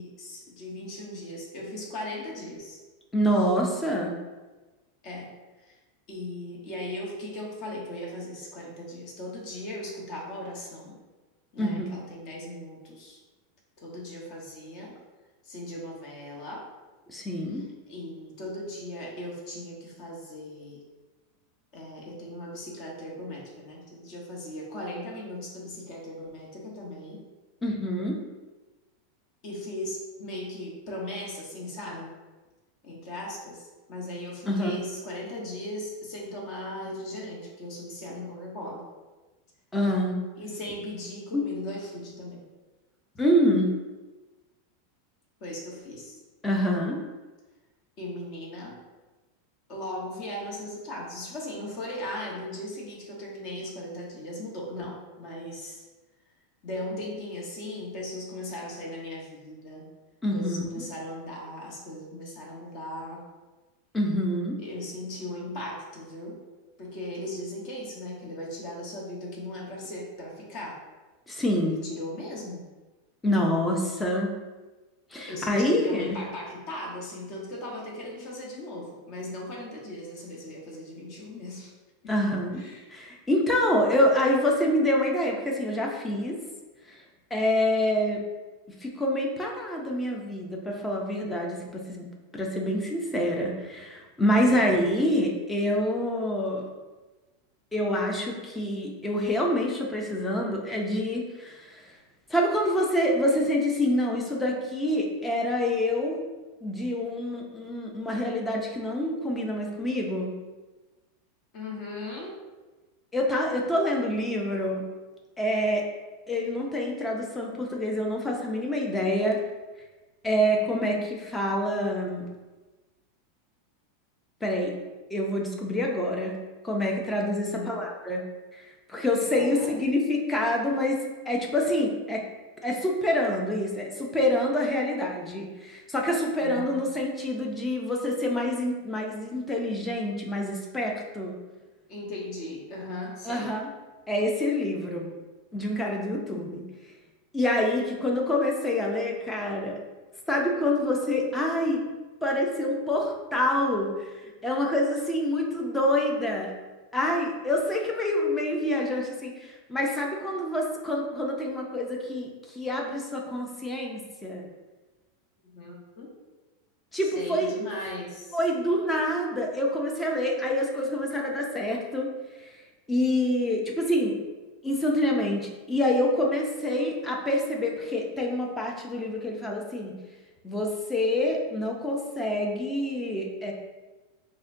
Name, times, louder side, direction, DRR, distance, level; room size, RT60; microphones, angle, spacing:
voice 1, 0.0-2.8 3.3-3.5 5.0-5.3 5.6-5.8 6.1-11.0 11.5-13.2 13.8-15.0 15.4-16.7 17.5-20.8 21.7-27.2 29.4-32.1 32.8-38.8 40.4-42.4 45.4-46.2 48.0-48.8 49.7-55.8 56.6-59.8 60.3-63.2 64.6-66.4 66.8-70.8 71.7-72.7 75.3-81.7 82.6-82.9 94.2-94.7 111.5-112.4 127.4-127.8 129.3-129.9 136.4-137.1 141.9-143.6 165.5-166.1 167.0-168.4, left 1 dB, 40° left, -3 dB, 1.1 m, -38 dB
voice 2, 3.1-4.1 11.6-11.9 17.1-17.6 27.6-28.2 34.5-34.7 39.7-40.2 41.3-41.4 43.2-43.7 46.4-47.0 60.2-60.6 63.9-64.6 71.3-71.8 73.2-74.4 75.1-76.2 82.1-82.6 82.9-86.4 86.9-87.0 87.3-88.2 88.8-92.0 92.3-96.7 97.7-101.8 102.3-106.2 106.6-110.4 113.1-114.9 115.4-115.8 116.3-119.4 120.2-122.2 124.4-124.7 125.1-126.4 126.6-128.2 128.5-131.0 131.3-132.2 132.6-141.3 143.3-143.7 144.1-145.1 145.5-146.6 147.3-149.7 150.3-151.8 152.2-154.1 154.4-156.5 156.9-164.5 166.9-167.5 168.3-172.1 172.4-172.5 172.9-174.2 174.6-179.9 180.4-183.5, left 1 dB, 10° left, -1 dB, 0.6 m, -26 dB
6.2 x 2.1 x 2.6 m, 1.2 s
supercardioid pair, 155°, 0 cm